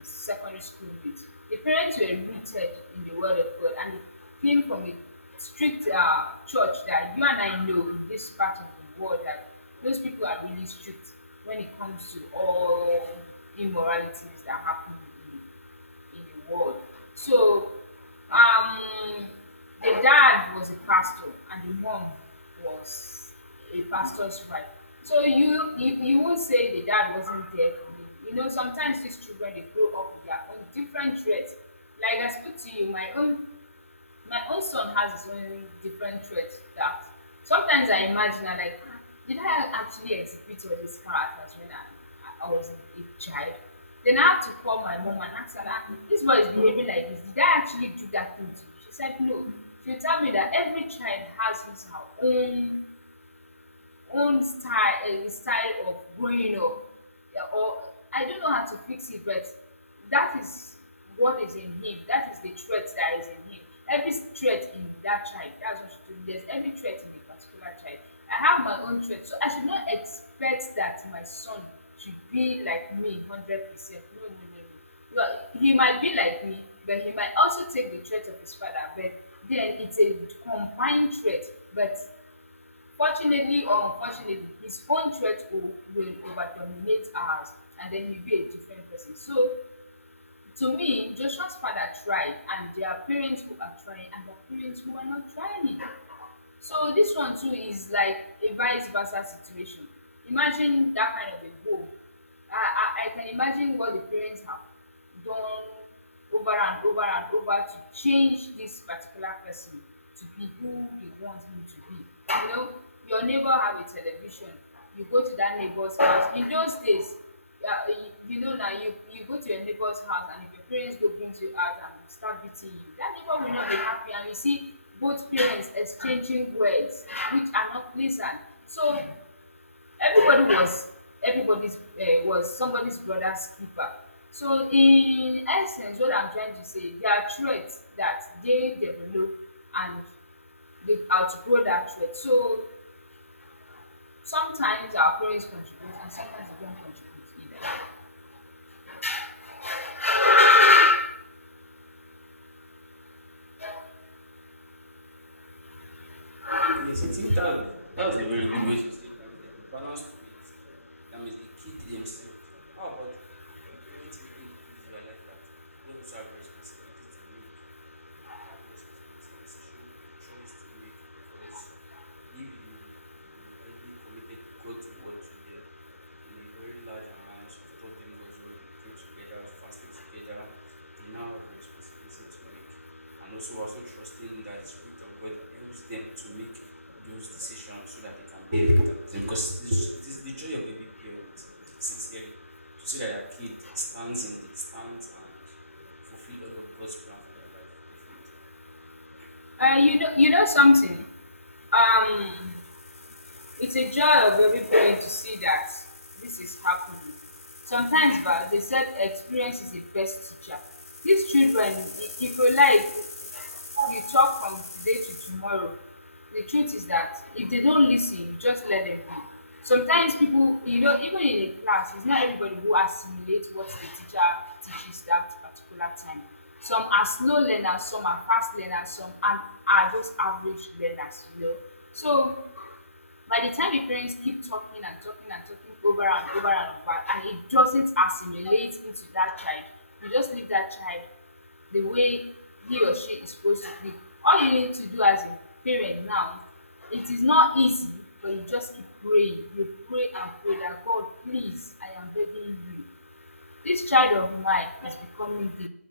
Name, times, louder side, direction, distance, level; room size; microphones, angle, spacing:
voice 1, 1.6-3.9 4.4-4.9 5.6-8.5 9.0-9.4 9.8-10.7 11.5-12.0 12.3-13.1 13.6-14.1 14.5-14.8 16.5-16.8 17.3-17.7 18.3-19.3 19.8-22.1 22.6-22.8 23.7-24.6 25.1-27.7 28.3-29.0 29.4-29.5 29.8-30.4 30.8-31.5 32.0-32.3 32.7-33.4 34.3-35.6 36.0-36.5 36.8-37.0 37.5-38.7 39.3-40.2 40.8-41.3 41.7-41.8 42.4-42.6 43.3-43.5 44.1-48.5 49.0-49.6 49.9-51.6 51.9-52.8 54.1-56.8 57.4-57.8 58.1-58.7 59.1-59.4 60.1-60.4 61.2-63.2 63.9-65.8 66.2-67.0 67.8-67.9 68.3-70.0 70.4-71.0 71.5-71.6 72.1-73.6 75.1-76.6 76.9-78.2 78.6-79.1 79.5-81.4 81.7-82.0 83.0-84.4 84.9-87.4 87.8-88.4 89.3-89.6 90.6-93.7 94.1-94.2 94.5-95.9 96.7-98.1 98.4-99.2 99.6-99.7 100.3-101.3 101.7-101.8 102.5-104.4 105.3-105.6 106.3-107.7 108.0-109.3 110.4-110.9 111.2-111.6 112.3-112.7 113.1-114.1 115.1-117.0 117.6-120.3 120.7-121.7 122.2-122.3 123.0-124.6 125.0-128.4 128.8-129.0 130.0-130.8 131.2-131.7 132.0-133.4 133.8-133.9 134.4-136.5 136.8-137.6 138.0-139.3 139.7-140.0 140.8-141.8 142.2-142.6 144.3-146.3 146.6-146.7 147.6-147.8 149.0-149.3 149.6-151.1 153.6-153.7 156.4-156.9 158.5-158.6 199.6-201.0 201.7-202.5 203.6-205.7 206.6-206.8 207.7-209.6 209.9-210.1 210.5-210.6 211.0-212.9 214.1-215.7 216.3-219.2 219.7-223.7 224.1-224.4 224.7-224.8 225.1-225.2 225.8-225.9 226.7-229.4 229.7-231.1 231.4-231.6 232.0-232.4 233.3-234.9 235.3-235.4 235.8-238.7 239.2-239.6 240.0-241.0 241.7-242.2 242.7-243.2 243.4-243.9 244.2-245.3 245.7-246.3 246.9-247.9 248.2-248.6 249.0-251.5 251.9-252.7 253.7-254.7 255.2-255.7, left 2 dB, 65° left, 0.8 m, -25 dB
voice 2, 156.7-160.4 161.1-162.3 162.8-163.1 163.9-165.4 165.8-166.5 166.8-167.5 168.4-168.8 169.1-169.9 170.3-170.9 171.3-171.6 172.3-172.9 173.3-175.6 176.3-180.5 181.0-182.6 183.2-186.5 187.0-191.3 191.8-192.3 192.8-195.4 196.1-197.6 198.1-198.2 199.2-199.3 213.8-213.9 254.8-254.9, equal, 15° right, 1.9 m, -34 dB
sound 1, 202.1-215.3, left 3 dB, 10° left, 0.6 m, -44 dB
11.0 x 3.8 x 6.4 m
figure-of-eight pair, 165°, 8 cm